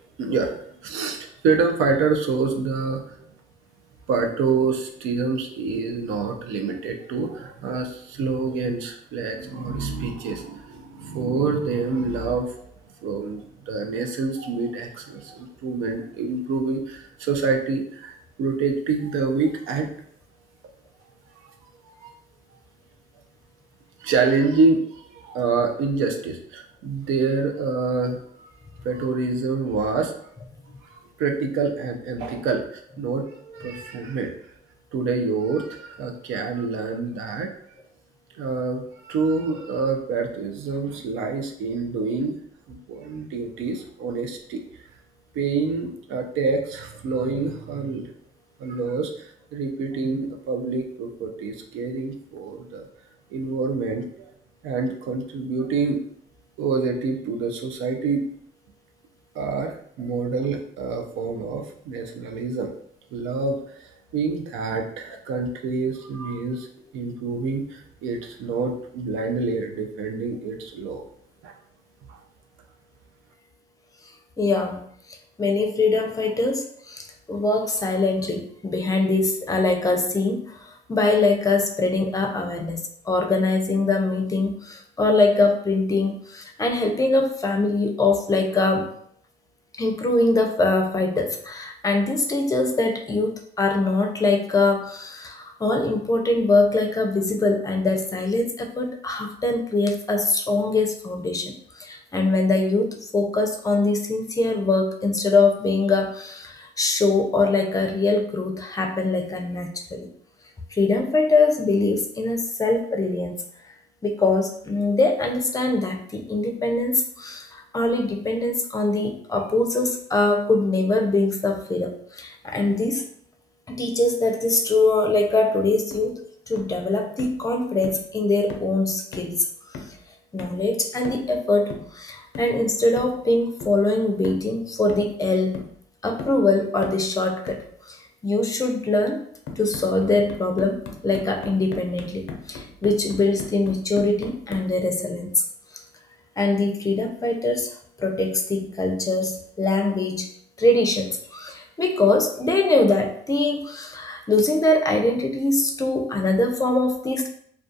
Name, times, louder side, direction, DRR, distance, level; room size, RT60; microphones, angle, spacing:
voice 1, 0.0-3.2 4.1-12.5 13.0-19.9 22.0-22.1 24.0-28.5 28.8-30.1 30.9-34.3 34.9-37.5 38.4-42.4 42.7-44.6 45.3-48.1 48.6-52.9 53.3-54.3 54.6-56.0 56.6-58.2 59.4-62.7 63.1-71.0 71.4-71.5 72.1-72.2, right 4 dB, 90° right, 4 dB, 0.4 m, -26 dB
voice 2, 74.4-74.8 75.4-88.9 89.8-110.1 110.7-113.4 114.0-123.0 123.7-129.4 129.9-130.0 130.3-135.6 136.0-139.2 139.6-145.3 146.4-150.3 150.6-157.3, left 2 dB, 15° left, 4 dB, 0.4 m, -23 dB
sound 1, 125.9-126.1 126.6-126.8 127.2-127.4 127.8-128.1 128.5-128.8 129.1-129.4 129.7-130.0 130.4-130.6 131.0-131.4 131.7-132.0 132.3-132.6 133.0-133.2 133.6-133.9 134.2-134.5 134.9-135.3 135.5-135.8 136.2-136.4 136.8-137.1 137.5-137.7 139.5-144.7, left 4 dB, 85° left, 0.5 m, -38 dB
2.3 x 2.3 x 2.6 m, 0.63 s
cardioid pair, 90°, 20 cm